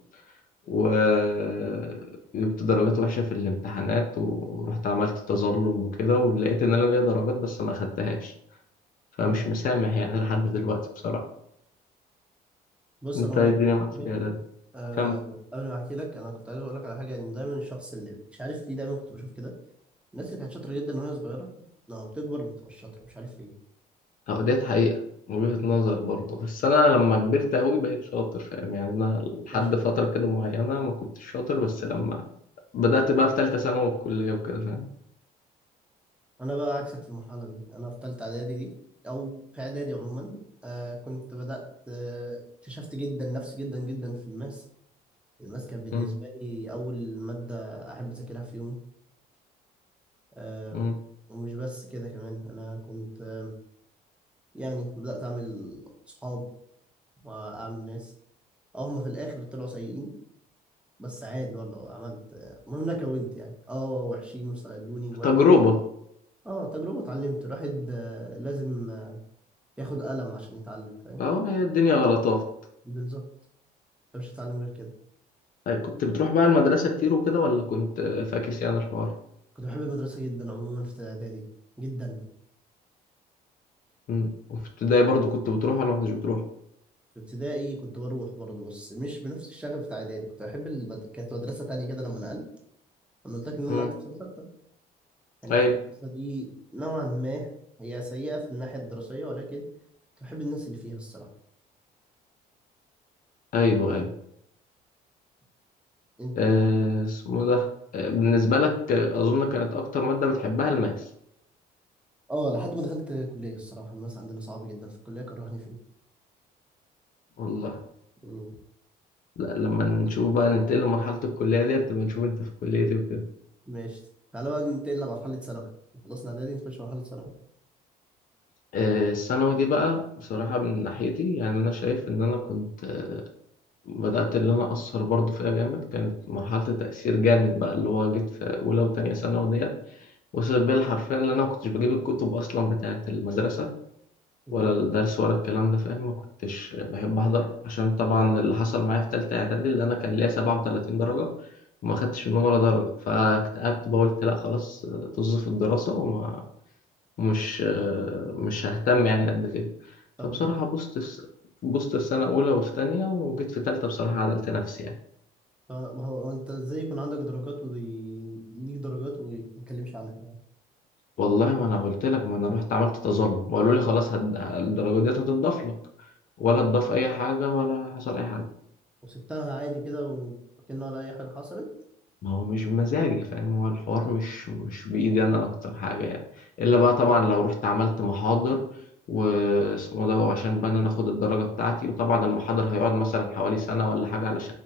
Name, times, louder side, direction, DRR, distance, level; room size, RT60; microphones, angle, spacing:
voice 1, 0.7-2.1 2.3-8.3 9.2-10.8 11.0-11.2 13.1-14.3 15.0-15.2 24.3-25.0 25.3-32.2 32.7-34.9 45.9-46.1 50.7-51.0 65.2-65.8 71.2-72.4 75.7-79.1 84.1-86.4 93.7-93.9 95.5-95.8 103.5-104.1 106.4-107.7 107.9-111.1 117.4-117.8 119.4-123.2 128.7-133.2 133.9-139.7 140.3-143.7 144.5-146.1 146.4-151.3 151.8-156.4 157.2-159.7 160.2-161.3 161.6-164.9 171.2-175.7 176.4-178.5 182.2-186.2 186.6-188.6 189.1-194.5, left 3 dB, 55° left, 4 dB, 0.6 m, -25 dB
voice 2, 13.0-13.5 13.9-14.1 14.7-19.5 20.1-21.5 21.9-23.5 29.5-29.7 36.4-38.7 39.0-44.6 45.4-48.8 50.3-50.9 51.3-53.5 54.5-55.8 56.2-56.5 57.2-58.1 58.7-60.1 61.0-65.3 66.4-69.2 69.8-71.2 72.8-73.2 74.1-74.9 75.8-76.2 79.6-81.4 81.8-82.2 87.1-92.4 93.2-94.5 95.4-95.6 96.0-97.5 97.8-99.6 100.2-101.3 106.2-106.4 112.3-115.8 118.2-118.5 123.7-124.0 124.3-125.7 126.0-127.3 144.5-144.7 160.2-160.5 165.7-170.4 179.1-180.4 180.7-181.7, right 1 dB, 5° right, -1 dB, 1.0 m, -35 dB
4.1 x 3.0 x 2.8 m, 0.73 s
cardioid pair, 110°, 17 cm